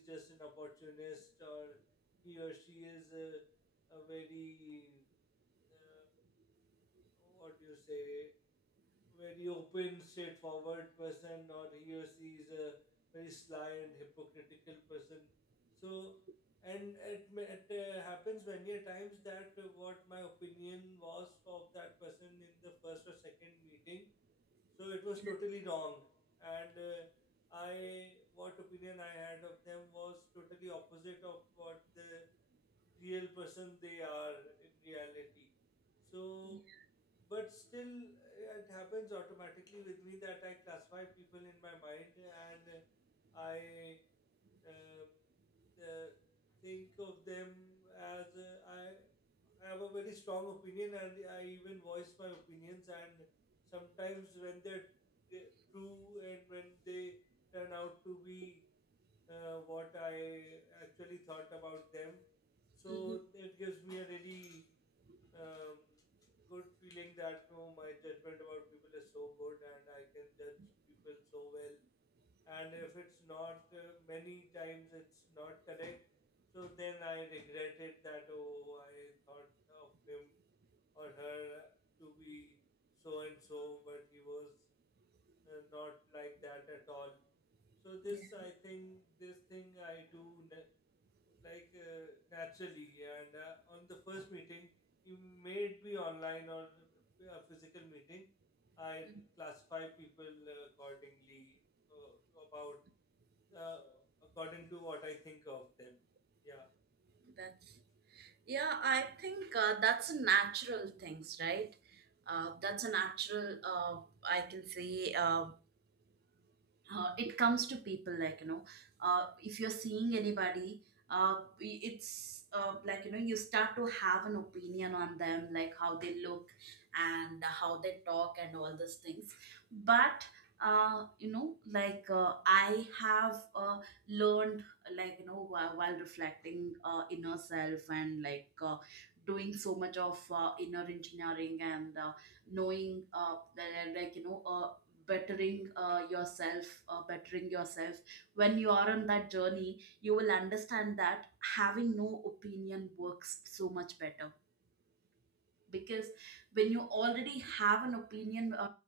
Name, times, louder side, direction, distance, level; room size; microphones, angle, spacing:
voice 1, 0.0-1.8 2.2-3.5 3.9-5.0 5.7-6.1 7.2-8.3 9.1-12.8 13.1-15.3 15.8-16.3 16.6-24.1 24.8-27.2 27.5-32.3 33.0-35.5 36.1-36.7 37.2-42.9 43.3-44.0 44.6-45.2 45.8-46.2 46.6-49.1 49.6-53.3 53.7-54.9 55.3-57.2 57.5-58.6 59.3-62.3 62.8-64.7 65.3-65.9 66.5-70.5 71.0-71.8 72.5-76.0 76.5-80.3 80.9-81.7 82.0-82.5 83.0-84.5 85.5-87.2 87.8-90.7 91.4-94.7 95.0-98.3 98.8-101.6 101.9-102.8 103.5-105.9 106.4-106.7, left 1 dB, 20° left, 0.9 m, -49 dB
voice 2, 107.4-107.7 108.1-111.7 112.3-115.6 116.9-120.8 121.1-144.8 145.1-154.3 155.7-158.7, right 5 dB, 55° right, 0.5 m, -36 dB
4.8 x 3.5 x 3.0 m
head